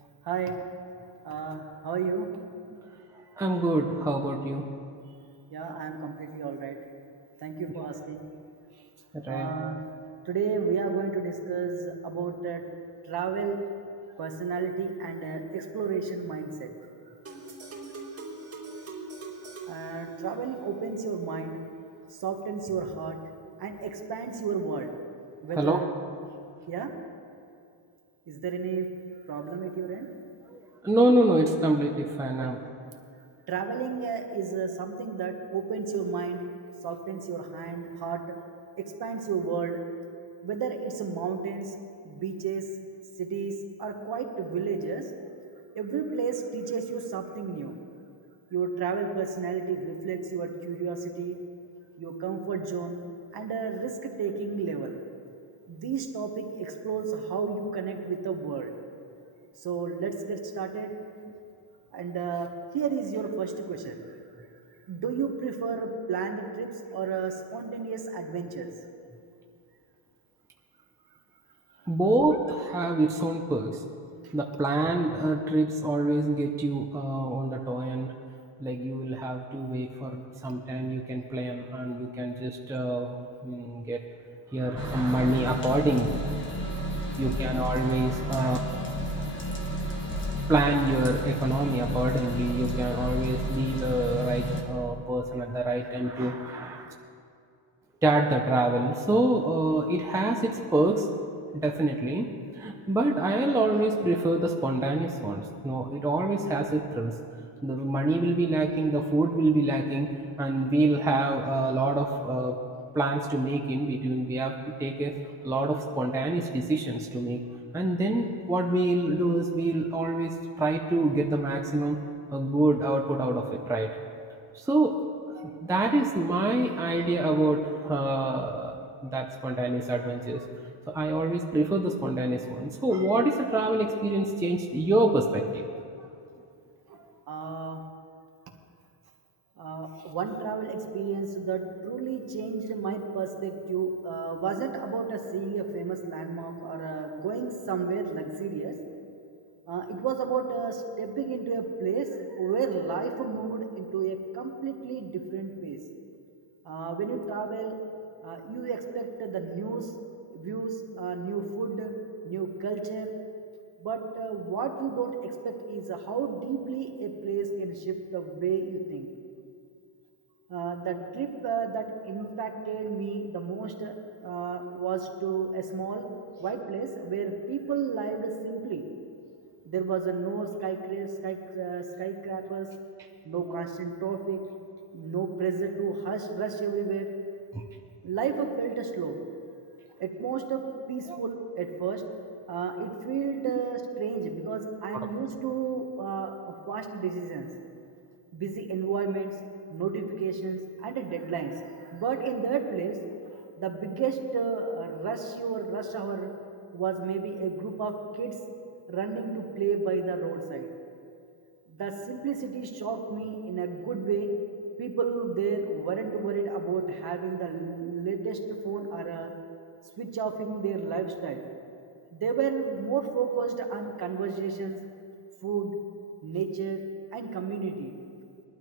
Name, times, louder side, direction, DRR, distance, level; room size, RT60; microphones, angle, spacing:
voice 1, 0.2-0.6 1.2-2.3 5.5-6.8 7.4-8.2 9.3-9.8 10.2-12.6 13.1-13.6 14.2-16.7 19.7-21.6 22.2-23.2 23.6-25.0 25.4-25.9 26.7-26.9 28.3-28.9 29.3-30.1 32.4-32.6 33.5-36.4 36.8-38.4 39.0-39.8 40.4-41.7 42.0-42.6 43.2-43.5 43.8-45.1 45.7-47.7 48.5-51.4 52.0-53.0 53.3-55.0 55.7-58.8 59.6-60.9 61.9-62.5 62.7-64.0 64.9-68.7 74.2-74.3 87.0-87.4 136.9-137.0 137.3-137.8 139.6-148.7 149.7-155.8 156.6-157.8 158.2-159.9 160.3-161.9 162.2-163.1 163.8-169.1 170.5-173.9 174.2-176.1 176.4-178.8 179.6-182.7 183.2-184.4 184.9-187.1 188.0-189.2 190.0-190.6 190.9-192.0 192.5-197.5 198.3-199.3 199.7-203.0 203.6-206.3 206.7-208.3 208.9-210.7 211.7-214.3 214.8-219.3 220.0-221.4 222.1-224.8 225.4-225.8 226.2-226.8 227.1-227.9, right 6 dB, 50° right, 3 dB, 1.3 m, -32 dB
voice 2, 3.4-4.6 7.8-7.9 9.1-9.5 25.6-25.8 30.8-32.6 71.9-73.8 74.3-78.1 78.6-83.1 83.4-84.0 84.5-86.1 87.2-88.6 90.5-96.9 98.0-101.1 101.5-102.3 102.6-107.2 107.6-110.1 110.4-112.6 112.9-115.1 115.4-117.4 117.7-120.3 120.6-122.0 122.3-123.9 124.5-125.0 125.4-128.7 129.0-130.5 130.9-135.7 183.5-183.6 191.1-191.2 193.4-193.5, right 2 dB, 5° right, 1 dB, 0.5 m, -26 dB
sound 1, 17.3-20.7, right 3 dB, 30° right, 2.9 m, -42 dB
sound 2, 84.8-94.6, equal, 25° left, 1.6 m, -32 dB
21.0 x 12.0 x 3.1 m, 2.4 s
cardioid pair, 165°, 49 cm